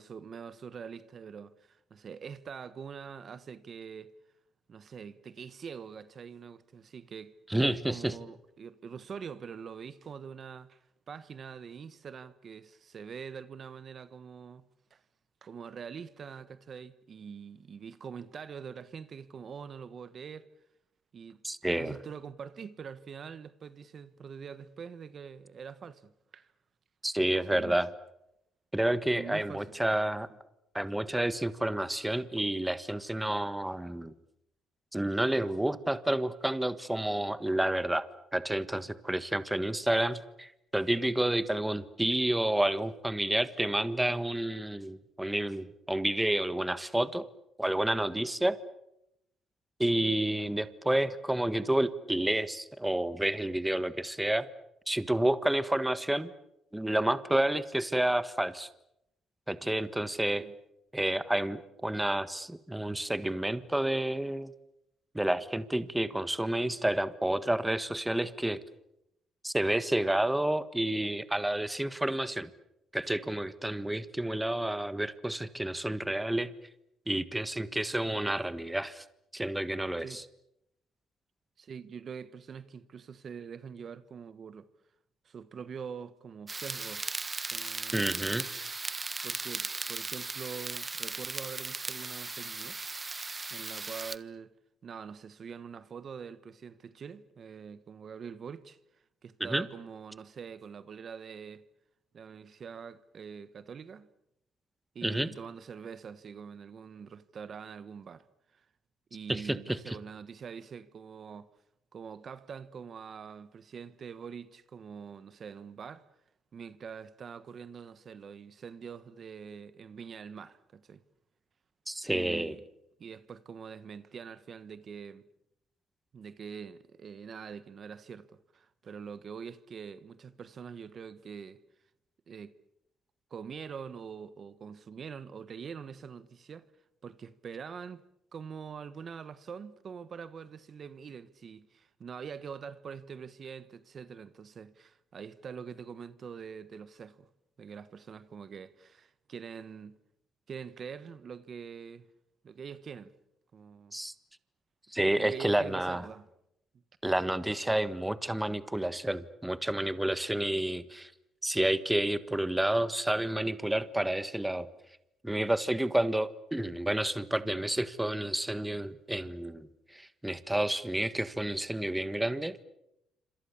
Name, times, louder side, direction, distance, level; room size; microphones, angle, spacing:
voice 1, 0.0-4.1 4.7-7.3 7.6-14.6 14.9-15.0 15.4-20.5 21.1-21.4 21.7-26.5 27.3-27.8 29.1-29.7 60.4-60.5 80.0-80.2 81.6-84.7 85.2-87.1 87.5-88.0 89.2-92.9 93.5-94.5 94.8-101.6 102.1-104.1 104.9-108.3 108.5-108.6 109.1-111.5 111.9-116.1 116.5-121.0 122.1-122.6 123.0-125.2 126.1-131.6 132.3-132.5 133.3-136.7 137.0-138.0 138.3-147.3 147.6-150.0 150.5-152.1 152.4-153.1 153.5-153.9 155.1-156.3 165.4-165.5, right 6 dB, 50° right, 1.3 m, -44 dB
voice 2, 7.5-8.1 21.4-21.9 27.0-27.9 28.7-30.3 30.7-34.1 34.9-38.0 38.3-47.2 47.6-48.6 49.8-54.4 54.9-56.3 56.7-58.7 59.5-60.4 60.9-64.5 65.1-68.6 69.4-72.5 72.9-76.5 77.1-79.0 79.3-80.2 87.9-88.4 99.4-99.7 105.0-105.3 109.3-110.0 121.9-122.5 153.9-154.1 154.9-156.0 157.0-161.1 161.4-164.7 165.2-172.6, right 1 dB, 10° right, 1.5 m, -30 dB
sound 1, 86.5-94.2, right 3 dB, 25° right, 1.4 m, -37 dB
27.0 x 26.5 x 7.2 m
cardioid pair, 90°, 0 cm